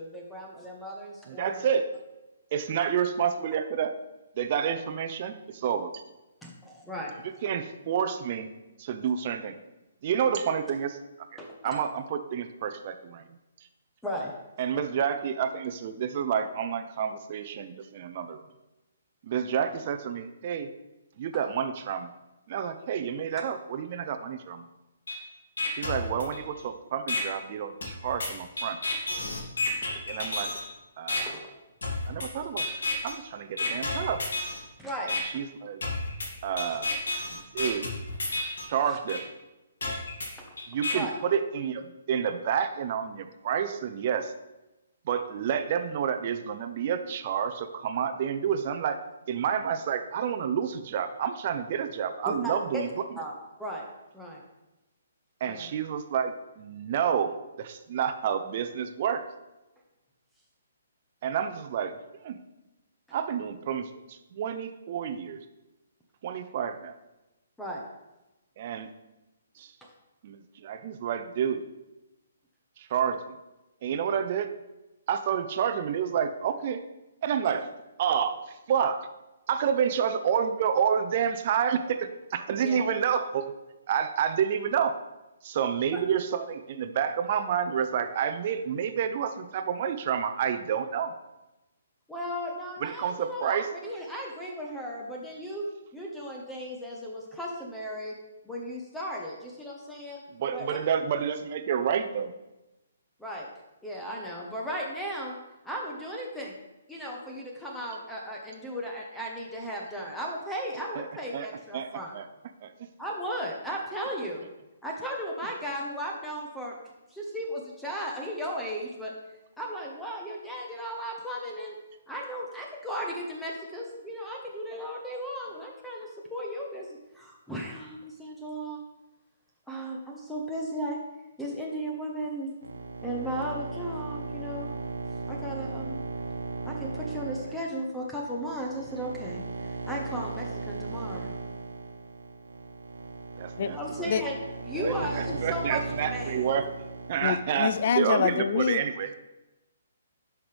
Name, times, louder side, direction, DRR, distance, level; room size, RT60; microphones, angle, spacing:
voice 1, 0.0-1.6 6.4-7.1 11.4-11.5 14.0-14.3 29.7-30.0 31.3-31.4 34.8-35.1 36.6-36.8 39.8-40.1 40.4-40.5 40.9-41.1 52.3-52.9 53.2-53.3 53.6-53.9 54.1-54.4 55.4-55.7 67.6-67.8 69.8-69.9 82.6-82.8 85.9-86.0 92.1-95.7 95.9-98.2 98.4-100.2 100.5-100.8 103.2-103.5 103.8-105.4 105.6-106.5 106.9-112.1 113.0-114.5 114.8-116.8 117.1-119.1 119.6-121.7 122.1-128.8 129.7-131.0 131.4-132.5 133.0-134.7 135.3-136.0 136.6-141.3 143.7-144.3 144.6-145.8 146.1-146.5, equal, 5° left, -2 dB, 1.1 m, -36 dB
voice 2, 1.2-1.9 2.5-3.9 4.3-6.0 7.4-8.5 8.8-9.6 10.0-11.3 11.6-13.3 14.6-18.4 19.2-20.7 21.2-22.1 22.5-24.6 25.7-28.8 30.1-30.5 31.0-31.4 32.1-34.2 35.0-35.8 36.4-37.0 37.3-37.9 38.6-39.2 40.7-44.3 45.0-49.0 49.3-53.2 55.4-57.3 57.6-59.2 61.2-62.0 62.2-62.4 63.1-65.4 66.2-66.9 68.6-68.9 69.6-69.7 70.2-71.6 72.8-73.4 73.8-74.5 75.1-76.8 77.2-77.7 78.0-79.1 79.5-83.5 83.9-85.0 85.4-91.1 92.8-93.7 100.3-102.3 110.9-111.1 111.3-112.3 112.6-112.9 143.4-144.1 144.7-146.7 147.1-149.1, right 8 dB, 45° right, 9 dB, 0.7 m, -29 dB
sound 1, 25.1-25.2 25.6-26.6 27.1-27.2 27.8-30.6 31.1-31.2 31.8-32.3 32.6-33.1 33.6-34.6 35.1-35.2 35.8-38.6 39.1-39.2 39.8-40.9, left 2 dB, 80° left, 2.1 m, -31 dB
sound 2, 132.6-147.8, right 4 dB, 90° right, 1.4 m, -37 dB
voice 3, 147.2-148.8, left 7 dB, 55° left, 14 dB, 0.4 m, -26 dB
10.0 x 5.8 x 3.4 m, 0.99 s
hypercardioid pair, 150°, 0 cm